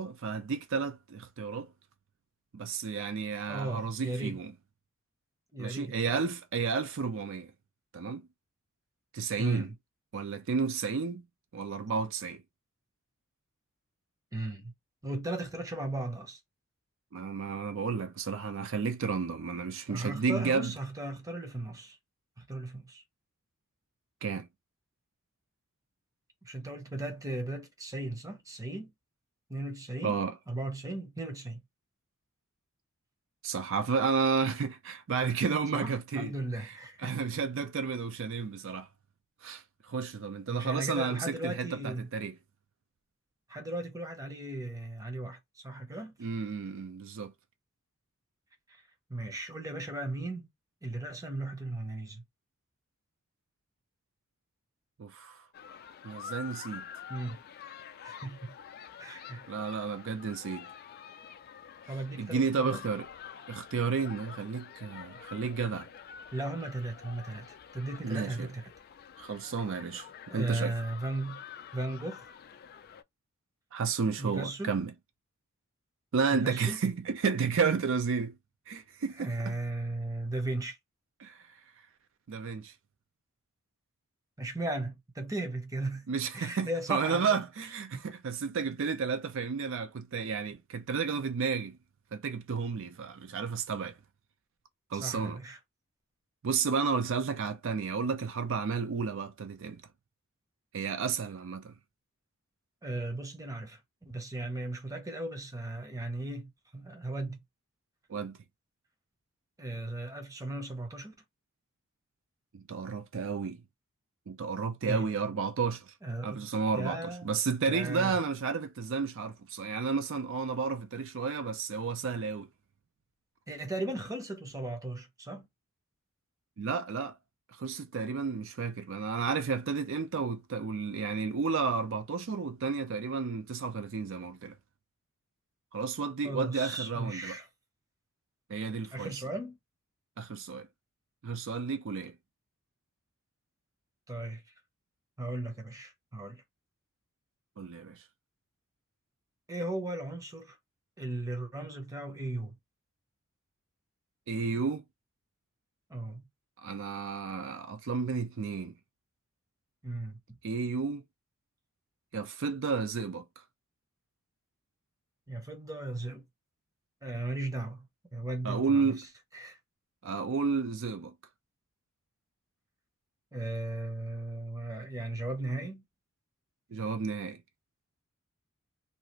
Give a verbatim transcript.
فهديك ثلاث اختيارات بس يعني اه هرزيك يا ريت. فيهم. يا ماشي، ريت. هي ألف هي ألف وأربعمية. تمام. امم. تسعين ولا اتنين وتسعين ولا أربعة وتسعين؟ امم. والتلات اختيارات شبه بعض اصلا. ما ما انا بقول لك بصراحة، انا هخليك تراندوم، انا مش مش هديك هختار، بص، جاب. هختار هختار اللي في النص. هختار اللي في النص. كام؟ مش انت قلت بدأت بدأت في تسعين صح؟ تسعين، اتنين وتسعين، اه اربعة وتسعين، اتنين وتسعين. صح. عف- انا بعد كده هم صح، الحمد اجابتين. لله. انا مش هدي اكتر من اوشنين بصراحة. خش. طب انت، انا ماشي، احنا خلاص كده انا لحد مسكت الحتة بتاعت دلوقتي. التاريخ. لحد دلوقتي كل واحد عليه عليه واحد، صح كده؟ امم أمم، أمم، بالظبط. ماشي، قول لي يا باشا بقى، مين اللي رسم لوحة الموناليزا؟ اوف، انا ازاي نسيت؟ مين؟ لا لا، انا بجد نسيت. طب اديك ثلاث اديني طب اختيارات. اختيار اختيارين. خليك خليك جدع. لا، هما ثلاثة هما ثلاثة، تديتني ثلاثة ماشي، هديك ثلاثة. خلصانة يا باشا اللي انت شايفه. آه فان فان جوخ، حاسه مش هو، بيكاسو، كمل. لا انت ك... بيكاسو، انت كده بترازيني. آه دافنشي. دافنشي. اشمعنى انت بتهبط كده؟ مش هي هو صح انا على بقى. فكرة. بس انت جبت لي ثلاثة، فاهمني؟ انا كنت يعني كانت ثلاثة كانوا في دماغي، فانت جبتهم لي فمش عارف استبعد. صح يا خلصانة. باشا. بص بقى، انا لو سألتك على التانية اقول لك الحرب العالمية الاولى بقى ابتدت امتى؟ هي اسهل عامة. آه بص، دي انا عارفها بس يعني مش متأكد قوي، بس آه يعني ايه، هودي. ودي. آه ألف وتسعمية وسبعتاشر. انت قربت قوي. انت قربت قوي. كام؟ اربعتاشر. آه يا ألف وتسعمية وأربعتاشر. بس التاريخ ده انا مش عارف انت ازاي مش عارفه بصراحة. يعني انا مثلا اه انا بعرف التاريخ شوية، بس هو سهل قوي. هي تقريبا خلصت و17 صح؟ لا لا، خلصت تقريبا مش فاكر بقى. انا انا عارف هي ابتدت امتى والت... وال... يعني الاولى أربعتاشر والتانية تقريبا تسعة وتلاتين زي ما قلت لك. خلاص، ودي ودي اخر خلاص راوند مش. بقى. هي دي آخر الفيصل. سؤال. اخر سؤال. اخر سؤال ليك وليه. طيب، هقول لك يا باشا، هقول لك. قول لي يا باشا. ايه هو العنصر اللي الرمز بتاعه ايه يو؟ ايه يو؟ اه. انا عطلان بين اتنين. امم. ايه يو؟ يا فضة يا زئبق. يا فضة يا زئبق. آه ماليش دعوة، ودي انت مع اقول نفسك. اقول زئبق. آه يعني جواب نهائي. جواب نهائي.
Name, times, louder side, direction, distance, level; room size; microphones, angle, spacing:
voice 1, 0.0-1.7 2.5-4.5 5.6-7.5 7.9-8.3 9.1-9.7 10.1-11.2 11.5-12.4 17.1-20.7 24.2-24.5 30.0-30.3 33.4-36.3 37.0-38.9 39.4-42.3 46.2-47.3 55.0-55.4 56.0-56.8 59.5-60.7 62.2-63.1 63.5-65.9 68.0-68.5 69.2-70.1 70.3-70.7 73.7-74.9 76.1-78.3 78.7-79.5 81.2-81.5 82.3-82.7 86.1-91.8 92.1-93.9 94.9-95.4 96.4-99.8 100.7-101.7 108.1-108.4 112.5-113.6 114.3-115.9 116.2-122.5 126.6-127.2 127.6-134.5 135.7-137.4 138.5-139.2 140.2-140.7 141.2-142.2 147.6-148.0 154.3-154.8 156.6-158.7 160.4-161.0 162.1-163.2 168.4-169.0 170.0-171.1 176.7-177.4, right 5 dB, 65° right, 0.4 m, -32 dB
voice 2, 3.5-4.4 5.5-6.2 9.4-9.7 14.3-14.7 15.0-16.4 19.9-22.0 22.4-23.0 26.4-28.9 29.5-30.2 30.5-31.6 35.7-37.2 40.5-42.1 43.5-46.2 48.7-48.8 49.1-50.5 50.8-52.2 57.1-57.4 58.0-58.6 59.0-59.4 61.9-62.8 66.3-68.7 70.3-71.4 71.7-72.2 74.2-74.7 76.3-76.8 79.2-80.8 84.4-86.1 86.3-87.4 94.9-95.6 102.8-107.4 109.6-111.1 114.8-115.1 116.0-116.5 116.7-117.3 117.6-118.2 123.5-125.5 136.2-137.5 138.9-139.6 144.1-144.4 145.2-146.4 149.5-150.6 151.0-152.5 155.9-156.2 159.8-160.4 165.3-166.2 167.0-169.1 169.3-169.6 173.3-175.8, right 2 dB, 15° right, 0.7 m, -36 dB
sound 1, 55.5-73.0, left 8 dB, 45° left, 0.3 m, -48 dB
2.7 x 2.4 x 3.0 m
head